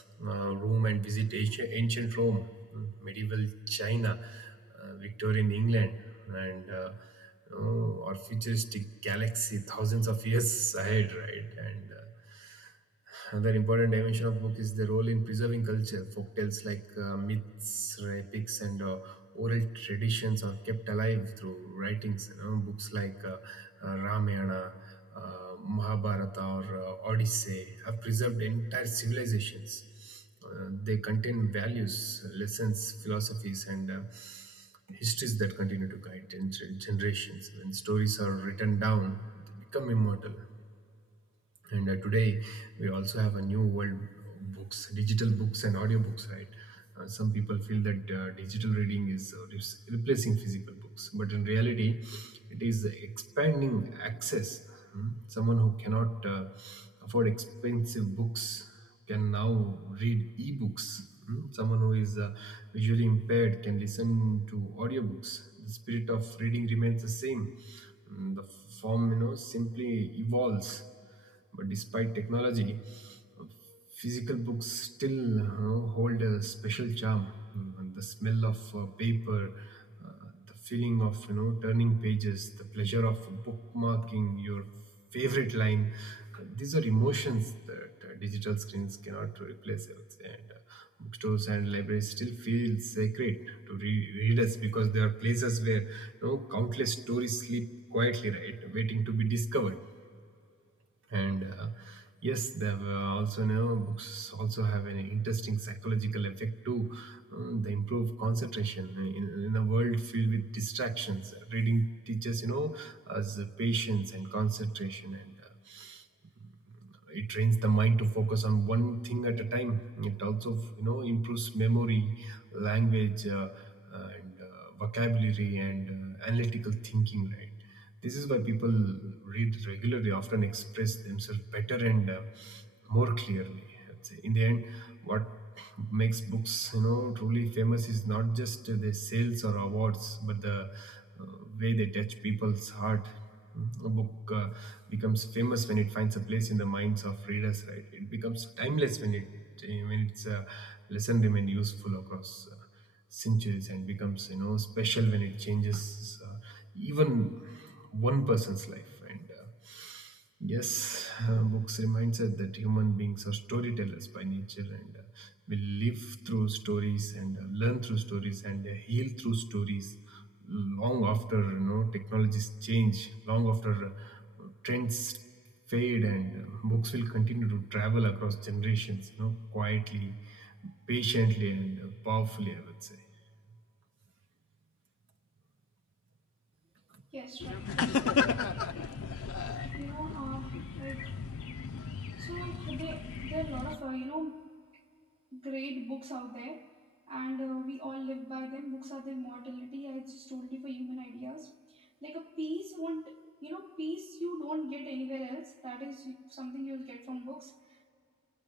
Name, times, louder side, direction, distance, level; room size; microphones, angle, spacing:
voice 1, 0.0-12.8 13.1-40.5 41.6-70.8 71.2-84.7 85.1-99.8 101.1-116.1 116.4-143.2 143.5-149.3 149.6-152.7 153.1-175.2 175.7-183.0, right 3 dB, 60° right, 0.7 m, -32 dB
voice 2, 187.1-188.2 189.5-191.2 192.2-194.5 194.7-194.8 195.3-196.7 197.1-207.9, equal, 25° right, 0.9 m, -40 dB
sound 1, 187.4-193.8, left 5 dB, 80° left, 0.5 m, -34 dB
29.0 x 16.5 x 9.1 m
head